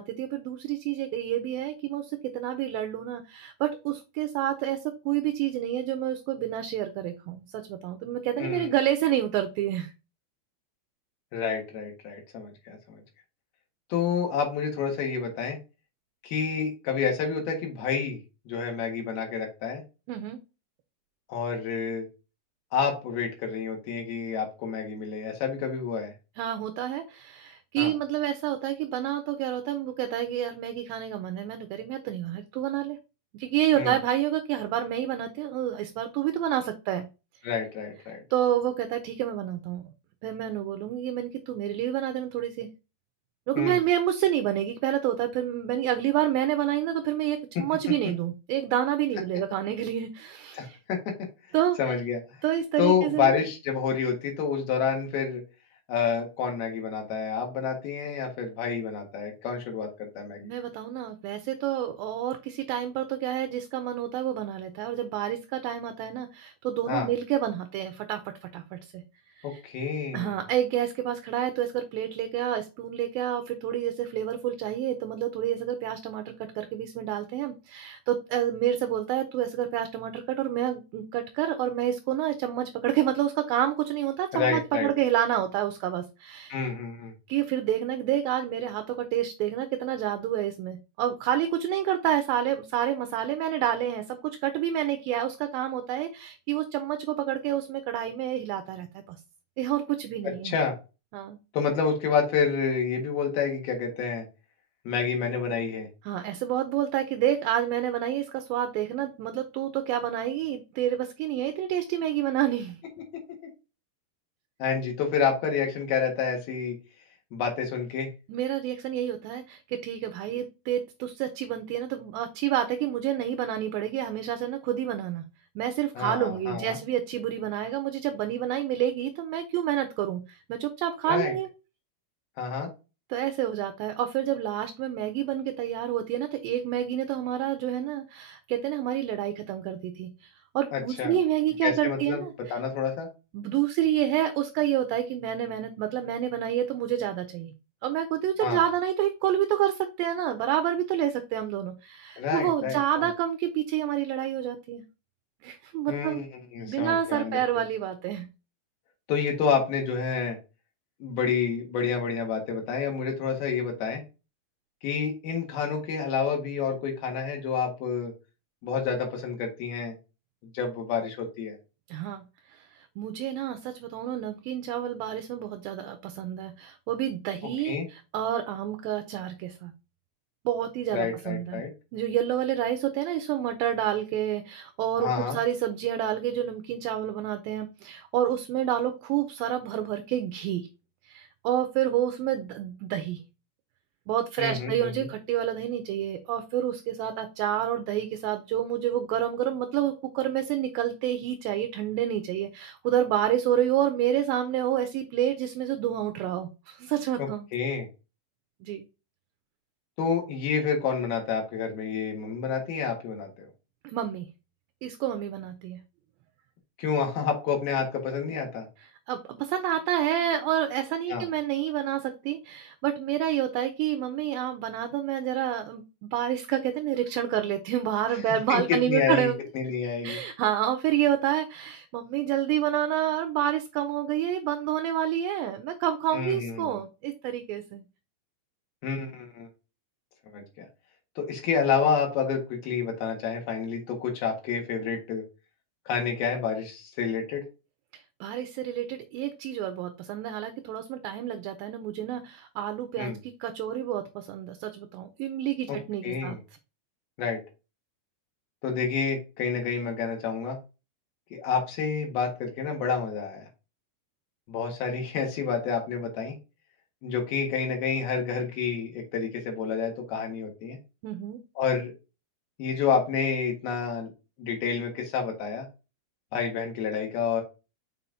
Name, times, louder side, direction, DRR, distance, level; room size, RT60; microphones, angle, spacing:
voice 1, 0.0-9.9 20.1-20.4 26.4-33.0 33.3-37.1 38.3-39.8 40.2-42.7 43.5-50.8 51.5-51.9 52.4-53.4 60.4-69.0 69.4-69.6 70.1-86.6 87.3-99.2 99.6-100.6 101.1-101.4 106.1-112.8 118.3-125.3 125.6-131.5 133.1-142.3 143.3-147.5 147.8-154.8 155.4-156.2 156.6-158.3 171.9-172.2 172.5-179.7 180.5-181.6 181.9-190.7 191.1-193.2 194.1-207.5 208.6-208.9 213.8-214.3 214.8-215.8 219.1-225.8 226.1-229.4 230.0-237.8 247.9-256.4 271.0-271.4, right 11 dB, 80° right, 9 dB, 2.3 m, -28 dB
voice 2, 11.3-13.0 13.9-15.6 16.2-18.2 18.5-19.8 21.3-22.1 22.7-26.1 27.8-27.9 33.8-34.0 37.4-38.2 43.6-43.8 50.6-51.1 51.8-52.2 52.8-55.4 55.9-60.5 66.9-67.1 69.4-70.4 84.3-84.9 86.5-87.1 100.4-100.8 101.5-104.3 104.9-105.9 113.0-113.5 114.6-116.8 117.3-118.1 126.0-126.8 131.1-131.3 132.4-132.7 140.7-141.2 141.6-143.1 148.4-148.6 152.2-153.1 155.9-156.3 156.5-157.4 159.1-160.4 161.0-164.0 164.8-168.1 168.6-170.0 170.5-171.6 177.7-177.9 180.9-181.7 185.0-185.4 194.4-195.1 207.2-207.9 210.0-213.5 216.8-218.7 221.1-221.3 228.1-228.2 228.5-230.2 236.1-236.7 238.8-239.5 240.3-240.7 241.2-245.2 245.9-247.4 253.0-253.2 255.7-255.8 256.0-256.4 257.2-257.4 258.6-260.6 261.3-263.4 264.5-266.4 267.0-270.8 271.6-271.9 272.6-274.1 274.4-275.7 276.3-277.4, left 6 dB, 80° left, 1 dB, 3.5 m, -29 dB
6.7 x 5.6 x 2.7 m, 0.29 s
omnidirectional pair, 4.3 m